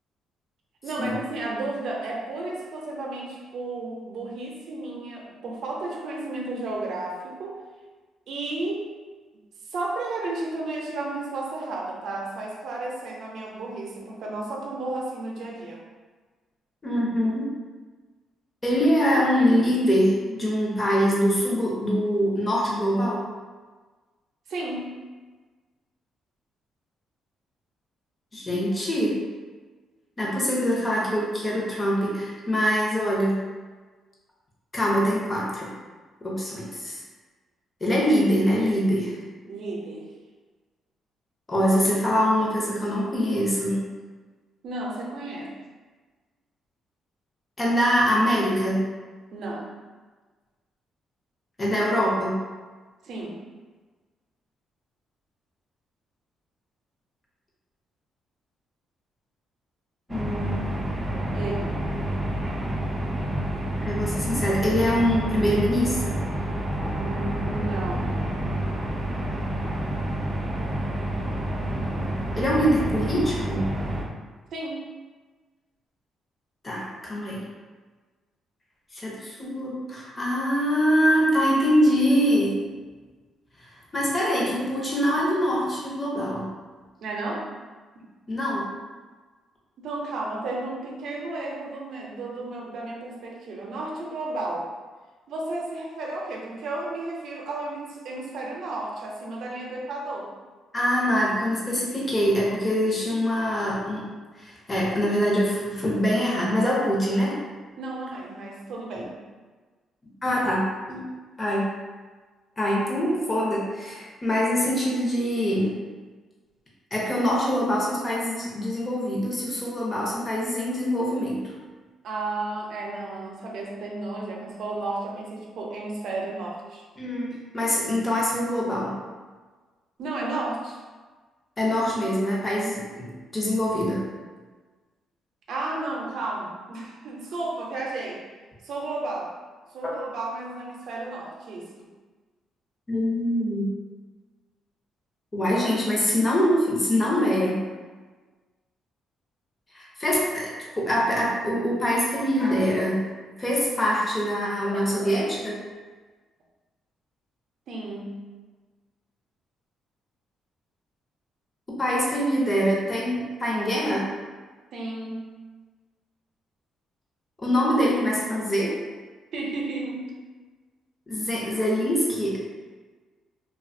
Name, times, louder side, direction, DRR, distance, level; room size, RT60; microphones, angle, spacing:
voice 1, 0.8-7.6 8.3-8.9 9.7-15.8 24.5-25.1 39.4-40.1 44.6-45.6 49.3-49.7 53.0-53.4 61.3-61.8 66.9-68.2 74.5-74.9 87.0-87.5 87.9-88.1 89.8-94.7 95.3-100.3 107.8-109.2 122.0-126.8 130.0-130.8 135.5-138.2 138.6-139.3 139.7-141.9 157.7-158.3 164.7-165.3 169.3-170.1, right 2 dB, 70° right, -1 dB, 0.6 m, -33 dB
voice 2, 16.8-17.5 18.6-23.2 28.3-29.2 30.2-33.4 34.7-35.7 36.2-37.0 37.8-39.2 41.5-43.8 47.6-48.9 51.6-52.4 60.1-60.6 63.8-66.2 72.3-73.7 76.6-77.4 78.9-82.6 83.6-86.5 88.3-88.7 100.7-104.0 104.4-107.4 110.2-111.1 111.4-111.7 112.6-115.8 116.9-121.5 127.0-128.9 131.6-134.0 139.8-139.9 142.9-143.7 145.3-147.6 149.7-153.0 153.4-155.5 161.8-164.0 167.4-168.7 171.1-172.4, equal, 25° left, -4 dB, 0.8 m, -24 dB
sound 1, 60.1-74.0, right 1 dB, 20° right, 0.4 m, -28 dB
2.6 x 2.3 x 2.6 m, 1.4 s
cardioid pair, 90°, 0 cm